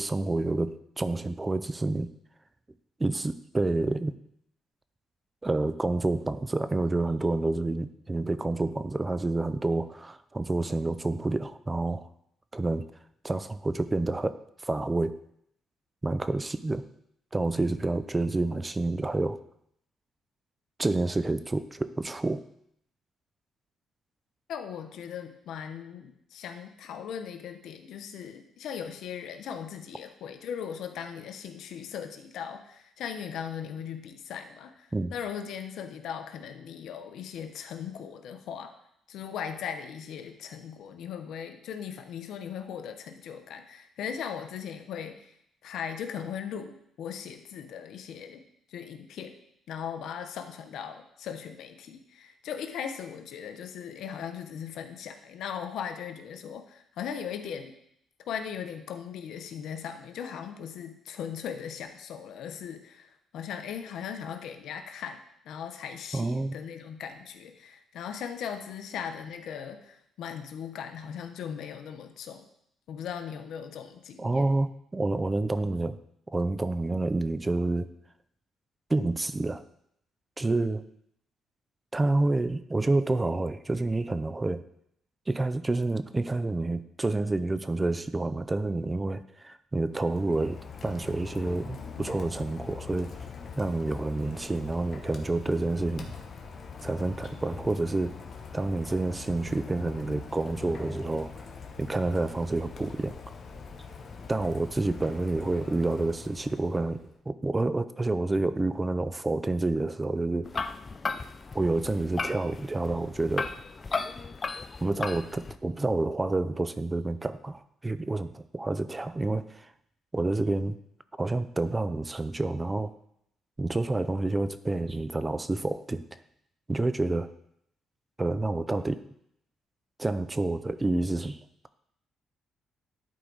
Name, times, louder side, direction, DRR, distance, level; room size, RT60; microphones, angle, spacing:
voice 1, 0.0-2.1 3.0-4.2 5.4-12.1 12.5-12.9 13.2-14.4 14.6-15.2 16.0-16.9 17.3-19.4 20.8-22.4 34.9-35.1 66.1-66.5 74.2-76.0 76.3-77.9 78.9-79.6 80.4-80.8 81.9-84.6 85.3-93.1 93.6-96.1 96.8-98.1 98.5-101.3 101.8-103.1 104.3-110.5 111.5-113.5 114.8-119.7 120.1-120.8 121.2-122.9 123.6-126.0 126.7-127.3 128.2-129.0 130.0-131.4, right 2 dB, 20° right, 13 dB, 0.5 m, -28 dB
voice 2, 24.5-38.7 39.1-45.3 45.6-48.4 48.7-49.4 49.7-57.7 58.3-65.2 65.4-72.4 72.9-74.5, left 8 dB, 75° left, 7 dB, 0.8 m, -38 dB
Rain, 89.9-107.2, left 5 dB, 50° left, 1.2 m, -43 dB
sound 1, 110.4-115.6, left 4 dB, 35° left, 0.4 m, -35 dB
11.5 x 4.7 x 3.9 m, 0.73 s
cardioid pair, 90°, 0 cm